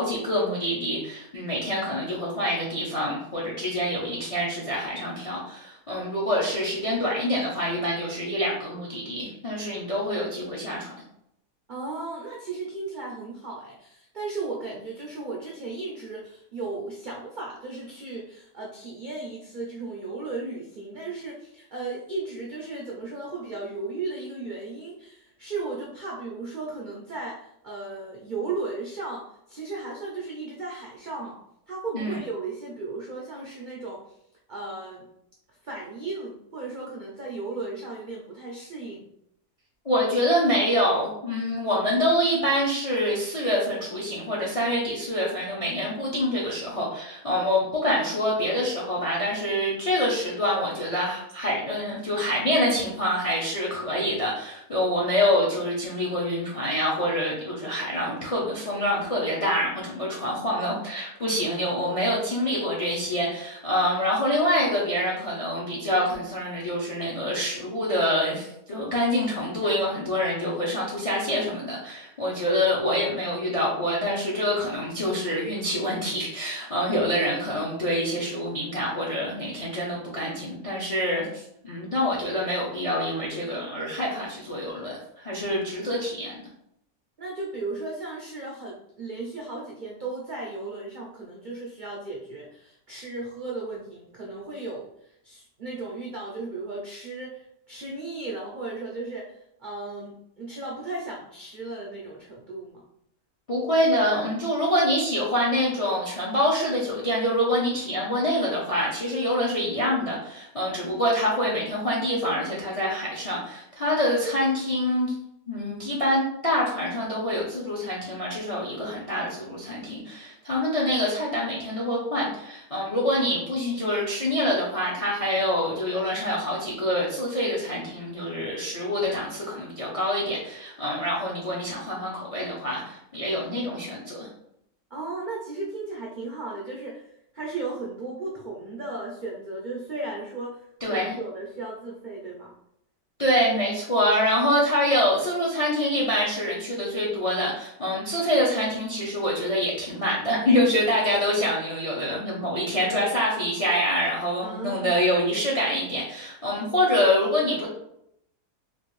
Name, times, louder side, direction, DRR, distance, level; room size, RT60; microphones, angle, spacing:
voice 1, 0.0-10.9 31.9-32.2 39.8-86.4 103.5-115.1 115.5-134.3 140.8-141.2 143.2-157.7, left 1 dB, 55° left, -4 dB, 0.4 m, -26 dB
voice 2, 11.7-31.4 31.7-34.0 34.5-35.1 35.5-39.1 87.2-102.8 134.9-142.5 154.4-155.0, right 3 dB, 80° right, -3 dB, 0.4 m, -35 dB
3.4 x 2.5 x 3.0 m, 0.76 s
omnidirectional pair, 1.6 m